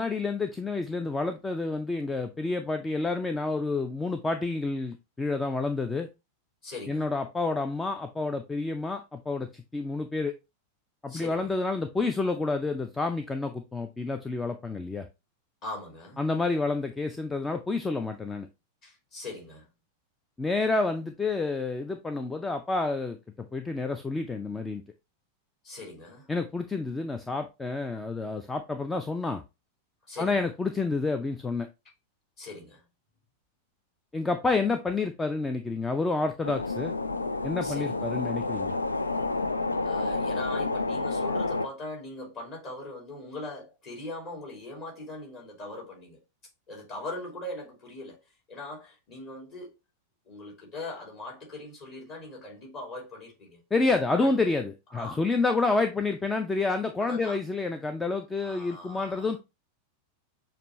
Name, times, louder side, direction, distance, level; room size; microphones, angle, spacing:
voice 1, 0.0-6.1 6.9-10.3 11.0-15.1 16.2-18.5 20.4-24.8 26.3-29.4 30.2-31.7 34.1-36.9 37.4-38.7 53.7-59.4, left 3 dB, 10° left, 0.4 m, -29 dB
voice 2, 6.6-7.1 11.1-11.5 15.6-16.2 18.8-19.7 25.6-26.3 30.1-30.5 32.4-32.8 37.6-38.2 39.8-46.2 46.7-48.2 48.5-49.7 50.2-53.6 54.1-54.5 54.9-55.2 55.6-55.8 57.0-57.4 58.4-59.4, left 2 dB, 35° left, 2.6 m, -40 dB
sound 1, 36.4-41.7, left 3 dB, 80° left, 0.4 m, -29 dB
6.6 x 2.6 x 3.0 m
figure-of-eight pair, 90°, 0 cm